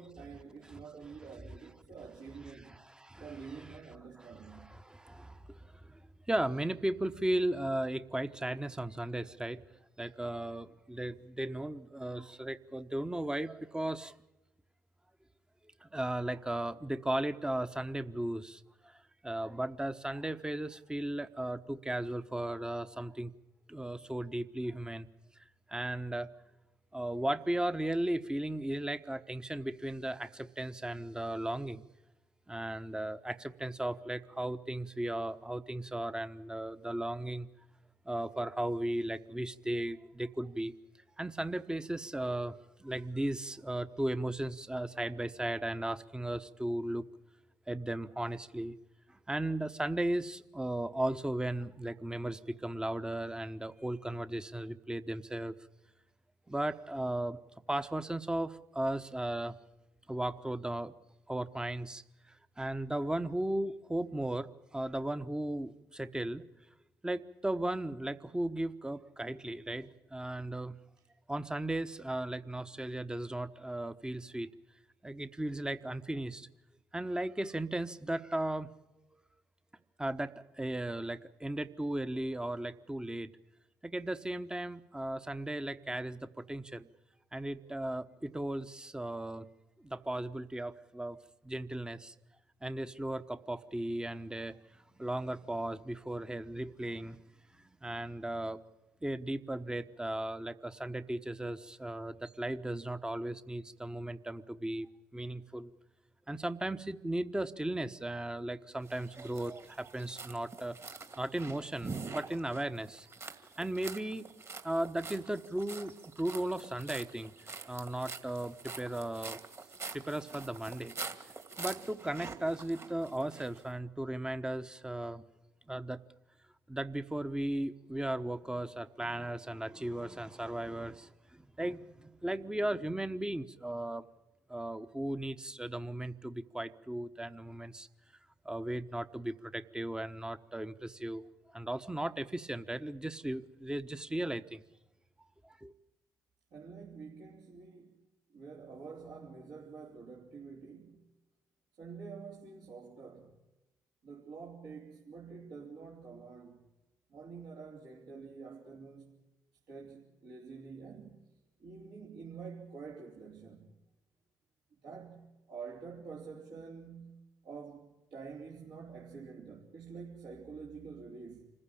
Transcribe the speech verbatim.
time is not only aesthetic, it's an achievement for living and understanding. Yeah, many people feel uh, a quiet sadness on Sundays, right? Like uh, they they know uh, so like uh, they don't know why, because uh, like uh, they call it uh, Sunday blues, uh, but the Sunday phases feel uh, too casual for uh, something uh, so deeply human. And uh, uh, what we are really feeling is like a tension between the acceptance and uh, longing, and uh, acceptance of like how things we are how things are, and uh, the longing uh, for how we like wish they they could be. And Sunday places uh, like these uh, two emotions uh, side by side and asking us to look at them honestly. And uh, Sunday is uh, also when like memories become louder and uh, old conversations replay themselves, but uh, past versions of us uh, walk through the our minds. And the one who hope more, uh, the one who settle, like the one like who give up quietly, right? And uh, on Sundays, uh, like nostalgia does not uh, feel sweet, like it feels like unfinished, and like a sentence that uh, uh, that uh, like ended too early or like too late. Like at the same time, uh, Sunday like carries the potential, and it uh, it holds uh, the possibility of, of gentleness, and a slower cup of tea, and a longer pause before her replaying, and uh, a deeper breath. Uh, like a Sunday teaches us uh, that life does not always needs the momentum to be meaningful, and sometimes it need the stillness. Uh, like sometimes growth happens not uh, not in motion but in awareness. And maybe uh, that is the true true role of Sunday, I think. Uh, not uh, prepare uh, prepare us for the Monday, but to connect us with uh, ourselves, and to remind us uh, uh, that that before we we are workers or planners and achievers and survivors, like like we are human beings uh, uh, who needs uh, the moment to be quite truth, and the moments uh, wait not to be protective and not uh, impressive, and also not efficient, right? Like just re- re- just real, I think. Unlike weekends, we where hours are measured by productivity, Sunday hours feel softer. The clock takes, but it does not command. Morning arrives gently, afternoon stretch lazily, and evening invite quiet reflection. That altered perception of time is not accidental. It's like psychological relief.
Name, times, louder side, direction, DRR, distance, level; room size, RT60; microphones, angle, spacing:
voice 1, 0.0-2.7 3.2-4.7 8.8-8.9 71.0-71.1 146.5-147.9 148.3-151.0 151.8-153.3 154.0-156.6 157.1-159.2 159.7-161.3 161.6-163.7 164.8-171.4, right 5 dB, 65° right, -3 dB, 3.1 m, -48 dB
voice 2, 2.7-3.7 4.2-6.0 6.3-9.6 10.0-14.2 15.8-23.3 23.7-25.1 25.4-26.3 26.9-31.8 32.5-37.5 38.0-40.7 41.2-47.1 47.7-48.8 49.1-55.6 56.5-57.4 57.7-59.5 60.1-60.9 61.3-66.4 67.0-70.8 71.3-74.5 75.0-76.5 76.9-78.7 80.0-83.3 83.8-86.9 87.3-89.5 89.8-91.2 91.4-92.1 92.6-97.2 97.6-98.6 99.0-105.7 106.3-110.8 111.2-113.1 113.6-114.3 114.6-117.3 117.7-119.4 119.9-120.9 121.6-125.2 125.7-126.0 126.7-134.1 134.5-137.9 138.4-141.3 141.5-144.6 145.4-145.7, right 1 dB, 10° right, 11 dB, 1.0 m, -36 dB
sound 1, 108.9-123.6, right 4 dB, 35° right, 2.5 m, -46 dB
26.5 x 15.0 x 8.7 m, 1.0 s
figure-of-eight pair, 45°, 8 cm